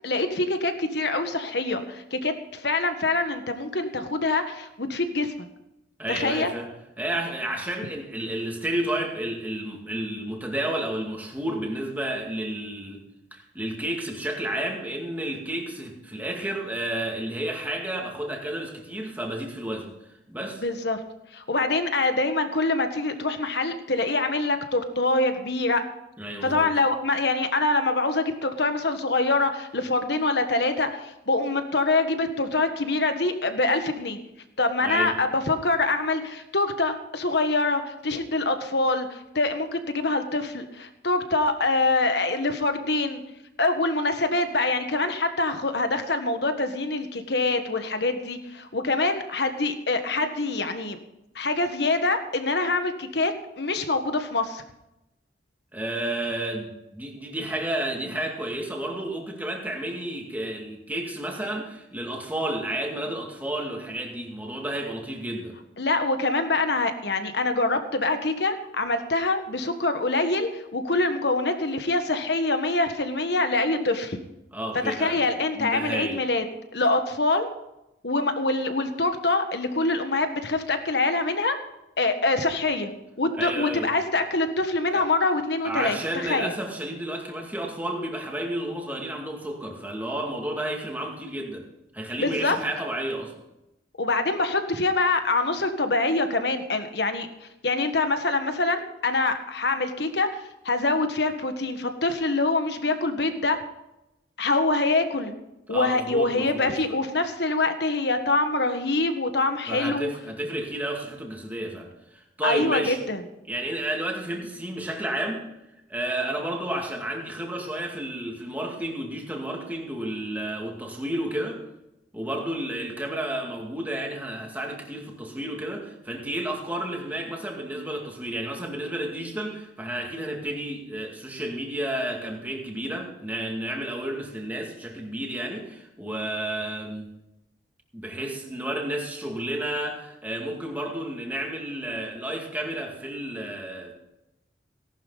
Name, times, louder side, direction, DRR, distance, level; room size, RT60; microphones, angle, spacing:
voice 1, 0.0-5.3 6.1-6.5 20.6-21.0 21.3-25.8 26.4-34.2 34.6-43.2 43.6-51.0 51.3-54.6 65.8-74.2 74.8-76.4 76.7-77.5 78.0-81.6 82.0-82.9 83.2-86.5 92.2-92.6 94.0-97.3 97.6-103.6 104.4-105.3 105.7-110.1 112.4-113.2, left 2 dB, 65° left, 8 dB, 1.5 m, -25 dB
voice 2, 6.0-6.7 7.0-13.0 13.3-19.9 20.3-20.6 26.2-26.7 34.8-35.1 55.7-65.6 74.5-75.3 75.6-76.2 83.4-83.9 84.9-85.1 85.6-91.6 91.9-93.4 105.7-106.7 109.7-113.0 113.5-115.4 115.9-121.6 122.1-137.1 137.9-143.9, right 1 dB, 10° right, 1 dB, 2.3 m, -31 dB
18.0 x 11.5 x 4.0 m, 0.91 s
head